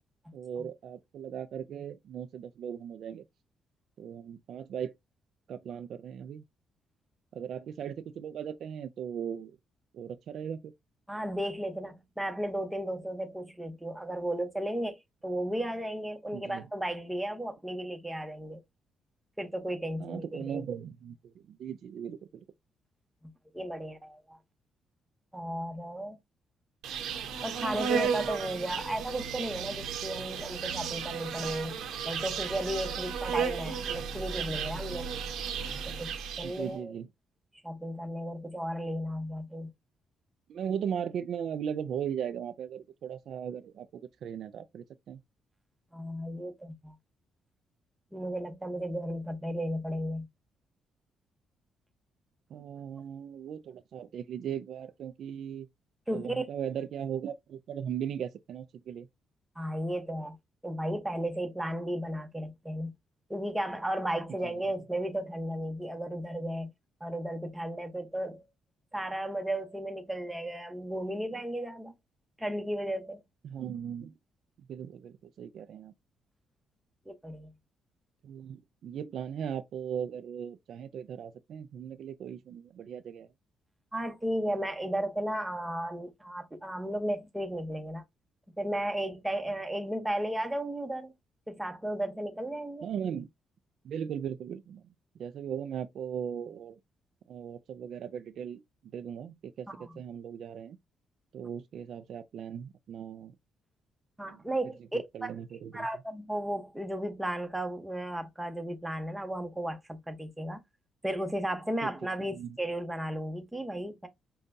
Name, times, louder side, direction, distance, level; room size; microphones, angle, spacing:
voice 1, 0.3-3.2 4.0-4.9 5.5-6.4 7.3-9.6 9.9-10.7 16.3-16.6 20.0-22.4 36.4-37.1 40.5-45.2 52.5-55.7 56.1-59.1 64.4-64.5 73.4-74.1 74.7-75.9 78.2-83.3 92.8-93.3 93.8-94.8 95.2-96.8 97.3-98.6 98.9-100.8 101.3-103.3 104.3-104.4 105.1-105.9 111.8-111.9 112.3-112.5, right 8 dB, 65° right, 0.3 m, -38 dB
voice 2, 11.1-18.6 19.4-20.6 23.2-24.4 25.3-26.2 27.4-31.8 32.0-35.1 35.8-36.9 37.6-39.7 45.9-47.0 48.1-50.3 56.1-56.5 59.6-60.4 60.6-62.9 63.3-66.7 67.0-68.4 68.9-71.9 72.4-73.2 77.1-77.5 83.9-88.0 88.6-91.1 91.5-92.9 99.7-99.9 104.2-105.3 105.7-110.6 111.0-114.1, right 1 dB, 10° right, 0.9 m, -34 dB
Insect, 26.8-36.7, right 7 dB, 85° right, 0.8 m, -34 dB
5.2 x 2.2 x 2.6 m
cardioid pair, 90°, 0 cm